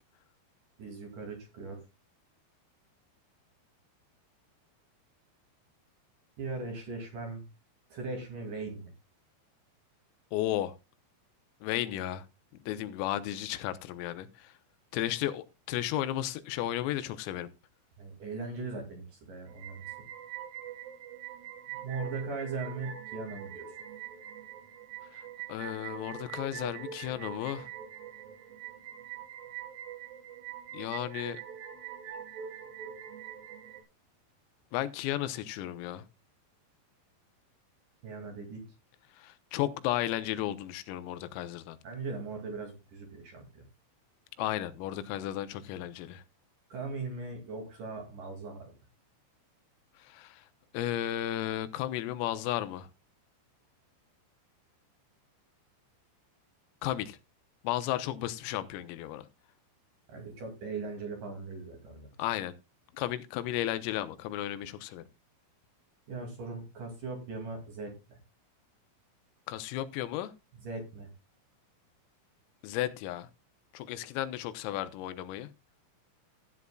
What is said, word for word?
Diz yukarı çıkıyor. Diğer eşleşmem Thresh mi Vayne mi? Oo. Vayne ya. Dediğim gibi A D C çıkartırım yani. Thresh'te Thresh'i oynaması şey oynamayı da çok severim. Yani eğlenceli zaten ikisi de yani oynaması. Mordekaiser mi Kiana mı diyorsun? Ee, Mordekaiser mi Kiana mı? Yani ben Kiana seçiyorum ya. Kiana dedik. Çok daha eğlenceli olduğunu düşünüyorum Mordekaiser'dan. Bence de Morde biraz üzücü bir şampiyon. Aynen, Mordekaiser'dan çok eğlenceli. Camille mi yoksa Malzahar mı? Ee, Camille mi Malzahar mı? Camille. Malzahar çok basit bir şampiyon geliyor bana. Yani çok da eğlenceli falan değil zaten. Aynen. Camille, Camille eğlenceli ama Camille oynamayı çok severim. Diğer sorum Cassiopeia mı Zed mi? Cassiopeia mı? Zed mi? Zed ya. Çok eskiden de çok severdim oynamayı.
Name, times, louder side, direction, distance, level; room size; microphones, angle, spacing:
voice 1, 0.8-1.8 6.4-7.4 7.9-8.9 18.0-20.1 21.7-23.7 38.0-38.6 41.8-43.7 46.7-48.7 60.1-62.1 66.1-68.2 70.6-71.1, right 3 dB, 50° right, 3.2 m, -39 dB
voice 2, 10.3-10.8 11.6-12.3 12.7-14.5 14.9-17.5 25.1-27.7 30.7-31.4 34.7-36.1 39.1-41.8 44.4-46.2 50.0-50.5 50.7-52.9 56.8-57.2 57.6-59.3 62.2-62.5 62.9-65.0 69.5-70.3 72.6-73.3 73.7-75.5, left 13 dB, 85° left, 3.5 m, -34 dB
sound 1, 19.5-33.8, right 9 dB, 65° right, 3.0 m, -44 dB
15.5 x 9.6 x 2.3 m
omnidirectional pair, 6.0 m